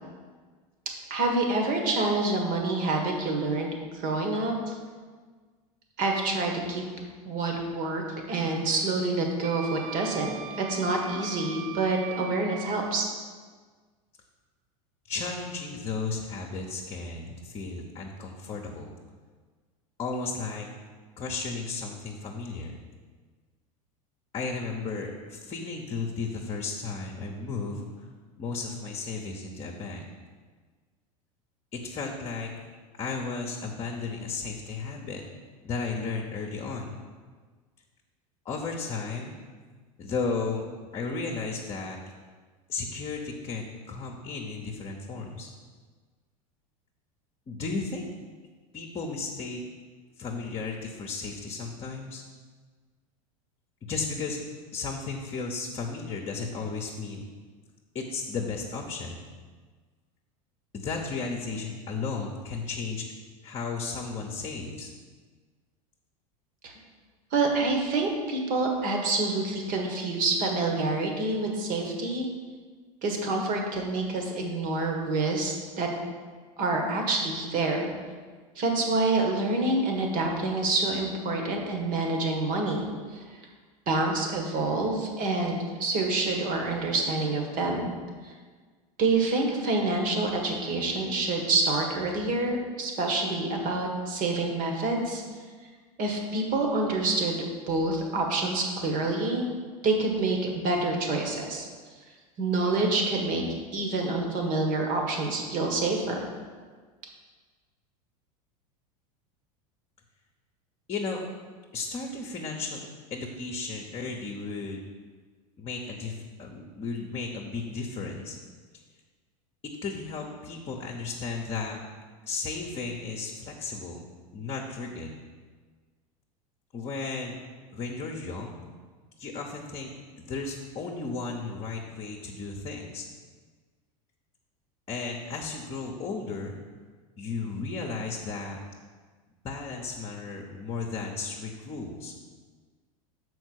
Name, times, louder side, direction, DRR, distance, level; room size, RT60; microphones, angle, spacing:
voice 1, 1.1-4.7 6.0-6.8 7.3-13.1 66.6-66.7 67.3-72.3 73.0-75.9 76.6-77.9 78.6-82.9 83.9-87.9 88.2-88.3 89.0-95.2 96.0-97.4 97.7-99.5 99.8-101.7 102.4-103.4 103.7-106.2, right 2 dB, 45° right, 2 dB, 1.7 m, -27 dB
Wind instrument woodwind instrument, 9.4-12.8, right 9 dB, 80° right, 0.7 m, -40 dB
voice 2, 15.1-19.0 20.0-20.7 21.2-22.8 24.3-28.1 28.4-30.0 31.7-32.5 33.0-35.2 35.6-36.9 38.4-39.4 40.0-40.6 40.9-42.0 42.7-45.5 47.5-48.0 48.7-49.6 50.2-52.2 53.8-54.4 54.7-57.2 57.9-59.2 60.7-63.1 63.4-64.9 110.9-111.2 111.7-112.8 113.1-114.8 115.6-118.4 119.6-121.8 122.3-124.0 124.3-125.2 126.7-127.4 127.7-128.6 129.2-129.9 130.2-133.1 134.9-136.6 137.2-138.6 139.4-142.1, left 4 dB, 30° left, 0 dB, 1.0 m, -34 dB
6.4 x 4.7 x 6.4 m, 1.5 s
hypercardioid pair, 105°, 19 cm